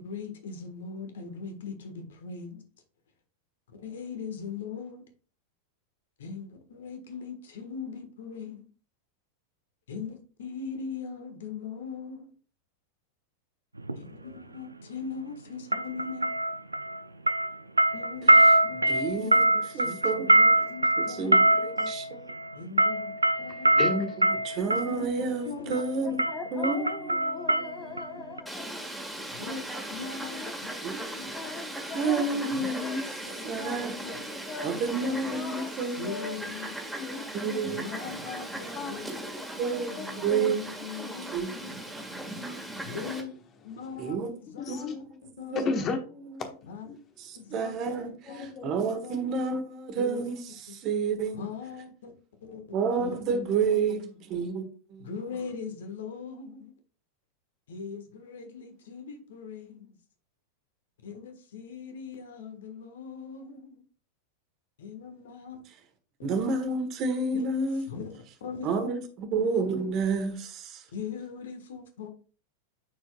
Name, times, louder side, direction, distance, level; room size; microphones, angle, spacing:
voice 1, 0.0-2.6 3.8-5.0 6.2-8.7 9.9-12.3 13.9-16.3 17.9-21.8 22.5-23.8 24.8-25.7 28.1-28.2 29.3-30.7 31.1-31.5 32.5-32.8 33.2-34.2 35.0-35.4 35.9-36.8 37.6-39.1 39.9-41.7 42.8-43.3 43.6-44.9 45.4-45.7 46.7-46.9 47.3-48.5 48.9-49.3 50.0-50.3 50.7-50.8 51.3-52.1 52.4-53.7 54.0-54.1 55.0-56.7 57.7-59.9 61.0-63.8 64.8-65.6 66.2-66.3 67.3-68.7 70.9-72.1, left 5 dB, 60° left, 1.3 m, -40 dB
sound 1, 13.8-14.0 15.7-17.0 17.3-25.0 25.7-25.9 26.2-28.1 28.4-28.5, right 1 dB, 80° right, 0.4 m, -23 dB
voice 2, 18.9-19.4 19.7-20.4 21.1-22.3 23.9-24.0 24.5-26.2 26.5-28.6 30.8-31.2 31.9-33.0 33.4-34.0 34.6-36.1 37.3-37.9 38.8-39.1 39.6-40.6 41.3-41.5 41.9-42.3 44.0-44.3 44.7-45.0 45.5-45.6 47.2-48.1 48.6-51.4 52.7-54.0 54.3-55.1 66.2-67.9 68.6-70.8, right 4 dB, 35° right, 1.4 m, -30 dB
voice 3, 23.8-24.2 26.3-28.8 30.1-30.5 31.0-32.2 32.8-33.0 33.6-33.8 34.1-34.7 35.0-35.7 36.0-36.3 37.0-37.2 37.5-37.9 38.7-38.9 40.3-40.5 42.0-42.1 42.3-43.0 44.6-45.0 45.5-46.0 46.4-47.0 48.3-48.8, left 4 dB, 30° left, 1.2 m, -36 dB
Fowl, 28.5-43.2, right 1 dB, ahead, 1.8 m, -38 dB
10.0 x 4.5 x 2.3 m
figure-of-eight pair, 90°, 0 cm